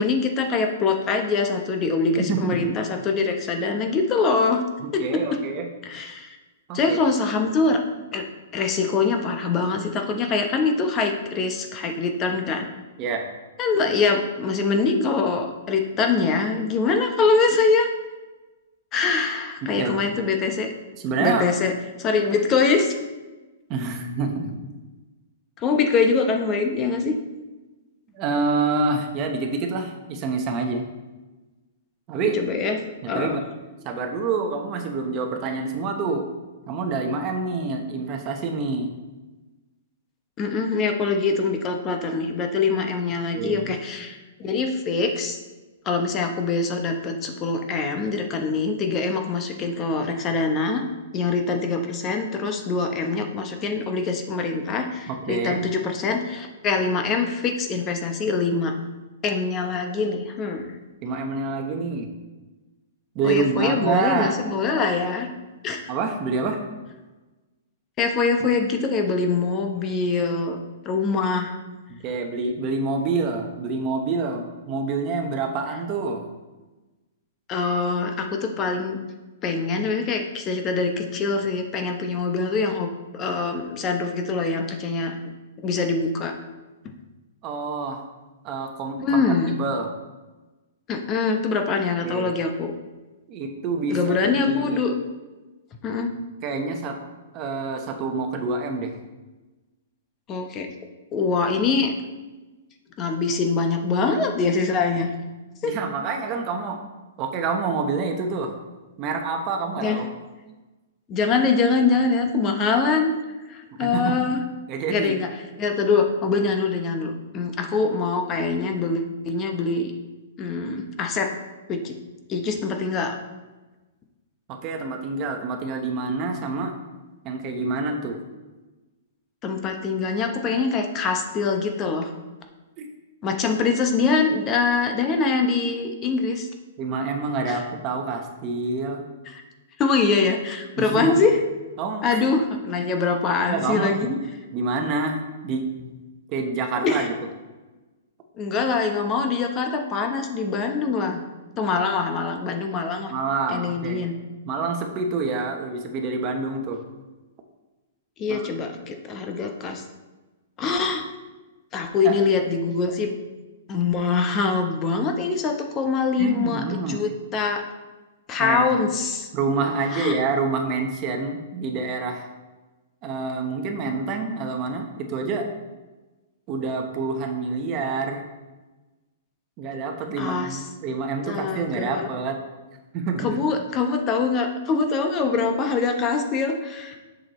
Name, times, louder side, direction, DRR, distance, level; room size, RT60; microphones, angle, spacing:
voice 1, 0.0-4.6 4.9-5.4 5.8-6.4 6.7-7.8 8.1-8.2 8.5-12.6 13.6-17.9 18.9-20.7 21.2-21.7 22.0-22.9 25.6-27.1 32.3-32.8 33.1-33.4 40.4-45.4 45.8-50.8 51.1-58.7 59.2-60.7 63.2-65.3 65.6-65.8 68.0-70.6 70.8-71.5 77.5-79.0 79.4-82.9 83.1-85.1 85.6-86.3 89.0-89.6 90.9-92.7 93.9-94.9 95.8-96.1 100.3-100.7 101.1-101.9 103.0-105.1 105.6-105.7 109.8-110.0 111.1-113.1 113.5-114.4 114.9-115.3 115.6-119.9 120.4-121.3 121.7-122.0 122.3-123.2 129.4-132.1 133.2-136.5 137.5-137.6 139.3-139.4 139.8-141.4 142.0-144.1 146.8-147.1 148.4-151.2 151.6-153.1 153.5-154.2 158.2-159.8 160.6-161.0 161.7-163.1 163.7-167.6 168.3-169.3 169.9-170.2 180.2-180.6 181.3-182.1 183.2-187.0, left 4 dB, 25° left, 4 dB, 0.9 m, -24 dB
voice 2, 5.0-5.7 6.7-7.0 13.0-13.3 19.8-19.9 21.0-21.5 23.7-24.6 28.1-30.8 32.1-32.4 33.0-33.4 33.8-36.2 36.7-38.9 43.3-43.7 55.1-55.6 61.0-62.1 63.1-64.4 65.9-66.6 72.0-76.2 87.4-88.0 88.4-89.2 89.5-89.9 92.0-92.3 93.3-94.8 96.4-97.0 97.3-98.9 105.6-106.8 107.2-108.5 109.0-110.1 113.7-114.1 114.7-115.1 124.5-126.7 127.2-128.2 132.8-132.9 136.8-139.0 140.8-141.2 141.8-142.2 143.5-144.2 144.5-145.7 146.3-147.1 153.1-154.1 154.4-156.8 158.3-158.5 162.0-162.2 166.2-167.0 168.4-168.6 169.3-172.3 173.0-175.5 176.5-178.2 179.6-182.4 182.9-183.3, right 4 dB, 35° right, 3 dB, 1.0 m, -27 dB
7.4 x 6.4 x 3.1 m, 1.2 s
hypercardioid pair, 135°, 0 cm